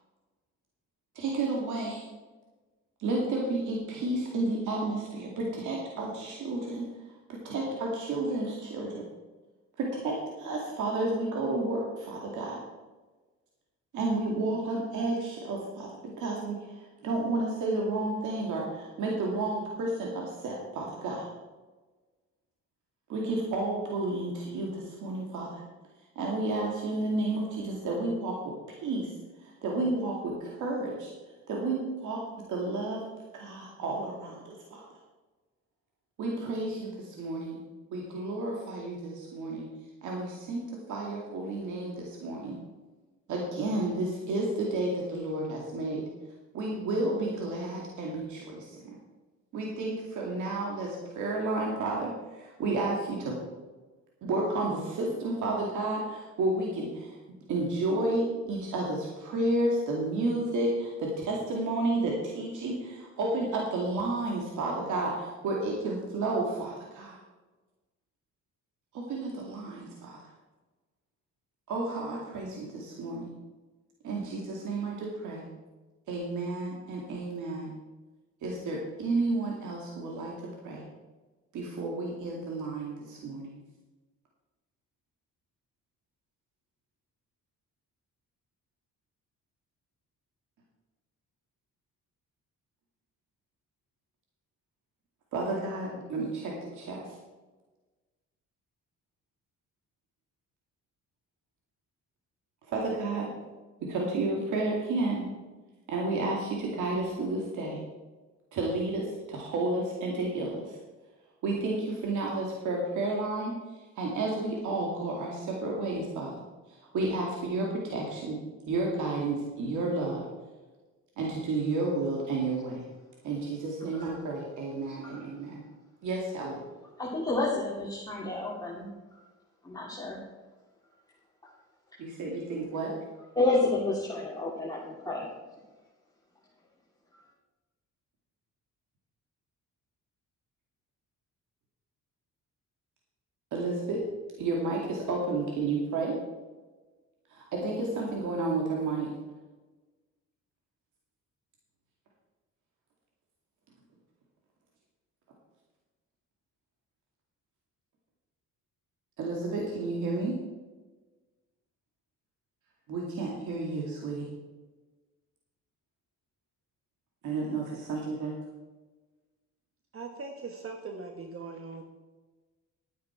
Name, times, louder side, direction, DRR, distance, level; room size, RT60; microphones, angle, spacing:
voice 1, 1.2-2.0 3.0-6.9 7.3-9.0 9.8-12.6 13.9-21.3 23.1-25.6 26.2-29.1 29.6-31.1 31.5-32.2 32.5-33.0 33.3-34.9 36.2-37.6 37.9-39.7 40.0-42.6 43.3-46.0 46.5-49.0 49.5-53.4 54.2-57.2 57.5-67.2 68.9-70.2 71.7-73.3 74.0-75.5 76.1-77.7 78.4-80.3 80.6-80.9 81.5-83.6 95.3-97.1 102.7-103.3 103.9-105.3 105.9-107.8 108.5-110.8 111.4-113.5 114.0-116.3 116.9-118.4 118.7-120.2 121.2-122.9 123.2-125.6 126.0-126.6 132.0-132.9 143.5-144.0 144.4-146.2 147.3-149.1 159.2-160.4 162.9-164.3 167.2-168.3, right 2 dB, 80° right, -1 dB, 2.4 m, -31 dB
voice 2, 124.9-125.2 127.0-128.9 129.6-130.2 133.3-135.3, left 2 dB, 10° left, -6 dB, 2.9 m, -30 dB
voice 3, 169.9-171.8, right 4 dB, 45° right, 4 dB, 1.4 m, -40 dB
12.0 x 9.6 x 4.6 m, 1.2 s
cardioid pair, 90°, 30 cm